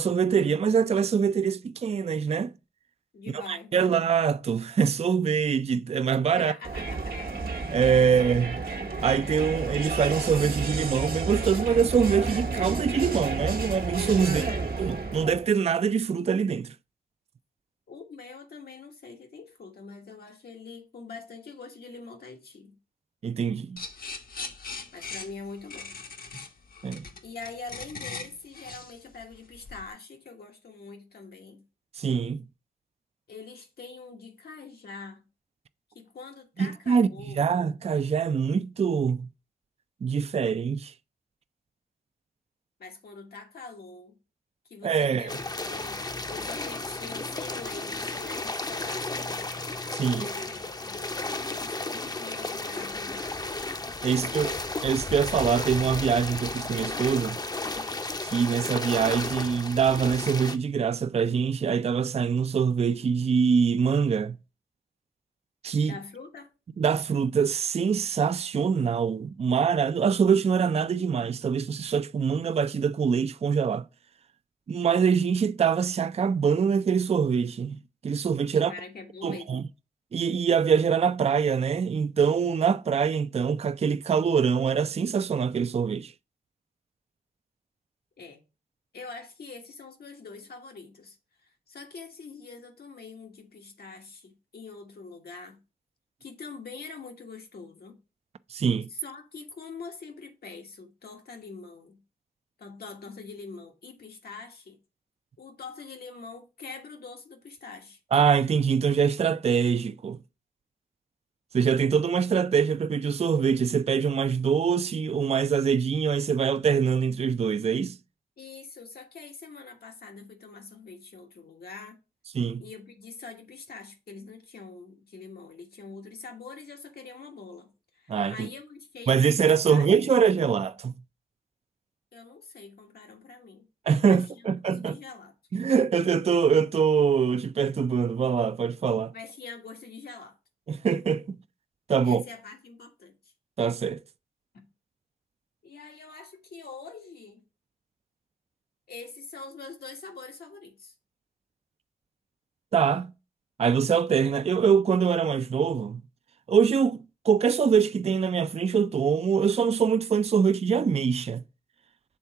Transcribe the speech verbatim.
sorveteria, mas é aquelas sorveterias pequenas, né? De Não é bairro. gelato, é sorvete, é mais barato. É, Aí tem um, ele faz um sorvete de limão bem gostoso, mas é sorvete de calda de limão, né? Não é bem sorvete. Não deve ter nada de fruta ali dentro. O meu eu também não sei se tem fruta, mas eu acho ele com bastante gosto de limão Tahiti. Entendi. Mas pra mim é muito bom. É. E aí, além desse, geralmente eu pego de pistache, que eu gosto muito também. Sim. Eles têm um de cajá, que quando E tá calor, cajá, cajá é muito diferente. mas quando tá calor, que você É, quer um, um sorvetinho sem leite, aí você coloca sim. É isso que eu, é isso que eu ia falar. Teve uma viagem que eu fiz com minha esposa, e nessa viagem dava, né, sorvete de graça pra gente. Aí tava saindo um sorvete de manga, da que fruta. da fruta sensacional. Mara... A sorvete não era nada demais. Talvez fosse só tipo manga batida com leite congelado. Mas a gente tava se acabando naquele sorvete. Aquele sorvete Tem era hora que é bom muito mesmo. bom. E, e a viagem era na praia, né? Então, na praia, então, com aquele calorão, era sensacional aquele sorvete. É. Eu acho que esses são os meus dois favoritos. Só que esses dias eu tomei um de pistache em outro lugar, que também era muito gostoso. Sim. Só que como eu sempre peço torta limão, to- to- torta de limão e pistache, o torta de limão quebra o doce do pistache. Ah, entendi. Então já é estratégico. Você já tem toda uma estratégia para pedir o sorvete. Você pede um mais doce ou mais azedinho, aí você vai alternando entre os dois, é isso? Isso, só que aí semana passada eu fui tomar sorvete em outro lugar Sim. e eu pedi só de pistache, porque eles não tinham de limão, eles tinham outros sabores e eu só queria uma bola. Ah, Aí entendi. eu achei o Mas de esse era sorvete ou pistache, era gelato? eu não sei, compraram pra mim. Mas tinha gosto de gelato. Eu, eu tô, eu tô te perturbando. Vai lá, pode falar. Mas tinha gosto de gelato. Tá bom, Essa é a parte importante. tá certo. E aí eu acho que hoje esses são os meus dois sabores favoritos. Tá. Aí você alterna. Eu, eu, quando eu era mais novo, hoje eu, qualquer sorvete que tem na minha frente eu tomo. Eu só não sou muito fã de sorvete de ameixa.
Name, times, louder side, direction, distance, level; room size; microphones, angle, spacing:
voice 1, 0.0-2.5 3.3-6.5 7.7-8.6 9.0-14.4 14.8-16.7 23.2-23.8 26.8-27.0 32.0-32.4 36.6-39.3 40.0-40.9 44.8-45.3 49.9-50.3 54.0-54.5 54.8-57.4 58.2-64.4 65.6-66.0 66.8-73.9 74.7-77.8 78.0-78.7 79.2-79.6 80.1-86.1 98.5-98.9 108.1-110.2 111.5-118.0 122.3-122.6 128.1-128.5 129.1-130.9 133.9-135.0 135.5-139.1 140.7-141.4 141.9-142.2 143.6-144.0 152.7-153.1 153.6-156.0 156.5-157.0 157.2-161.4, right 6 dB, 40° right, 0.4 m, -24 dB
voice 2, 3.1-3.8 6.3-7.3 7.9-8.2 14.2-14.6 17.9-22.8 24.9-26.0 27.2-31.6 33.3-35.2 35.9-37.4 42.8-44.2 44.6-49.7 50.1-53.7 54.0-54.5 65.8-66.5 78.5-79.6 88.2-88.4 88.9-91.2 91.4-95.6 96.2-98.0 98.9-102.0 102.6-104.8 105.4-108.0 118.4-122.0 122.6-127.7 127.9-130.1 130.4-130.6 132.1-133.7 134.0-135.3 139.1-140.4 142.0-143.3 145.6-147.4 148.9-150.9, left 4 dB, 85° left, 1.3 m, -44 dB
Crowd, 6.6-15.5, right 3 dB, 70° right, 1.1 m, -31 dB
sound 1, 23.8-29.9, left 4 dB, 70° left, 1.0 m, -40 dB
sound 2, 45.3-60.6, left 2 dB, 25° left, 0.6 m, -33 dB
7.0 x 3.5 x 4.6 m
cardioid pair, 50°, 16 cm